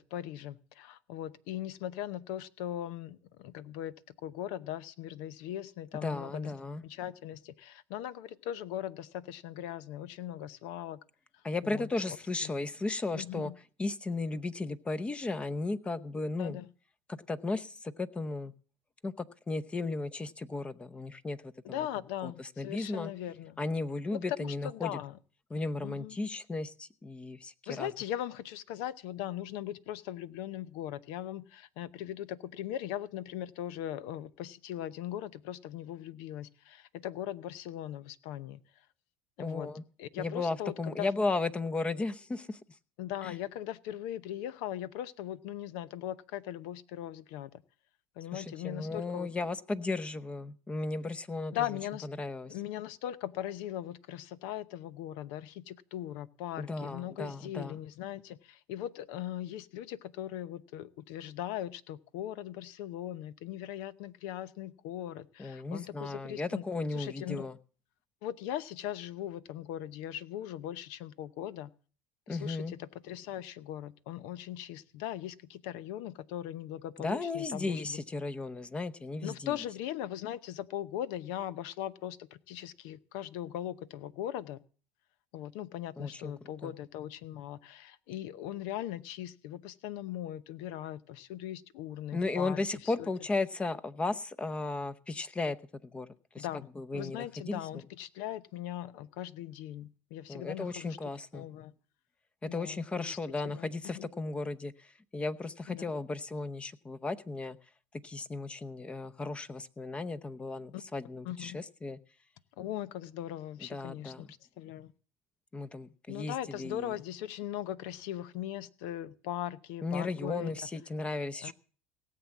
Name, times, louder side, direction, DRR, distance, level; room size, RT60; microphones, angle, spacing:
voice 1, 0.0-3.9 4.2-6.5 6.8-11.0 11.6-11.9 12.4-12.5 13.1-13.5 16.4-16.7 21.6-23.6 24.1-25.2 25.8-26.2 27.7-38.6 39.4-39.7 40.0-41.1 43.0-47.6 48.2-49.3 51.5-52.1 52.5-66.6 66.9-67.5 68.2-71.7 72.3-78.0 79.2-84.6 85.3-93.1 96.4-96.6 96.9-101.0 101.3-101.7 102.5-103.2 103.4-104.1 105.7-105.8 110.7-110.8 111.2-111.6 112.6-114.9 116.1-120.5 121.4-121.5, left 12 dB, 70° left, 17 dB, 0.8 m, -39 dB
voice 2, 6.0-6.8 11.4-13.5 13.8-16.6 17.1-18.5 19.0-21.9 22.2-23.1 23.6-24.9 25.5-27.9 39.4-39.8 40.2-42.6 43.2-43.3 48.3-51.6 52.0-52.6 56.6-57.8 65.4-67.6 72.3-72.7 77.0-79.6 86.0-86.3 86.6-86.7 92.1-95.6 95.8-96.1 96.3-96.5 96.8-97.6 100.3-101.5 102.4-107.6 108.0-112.0 113.7-114.3 115.5-116.9 119.8-121.5, left 3 dB, 20° left, 16 dB, 0.8 m, -35 dB
17.5 x 7.7 x 7.2 m, 0.41 s
supercardioid pair, 105°, 6 cm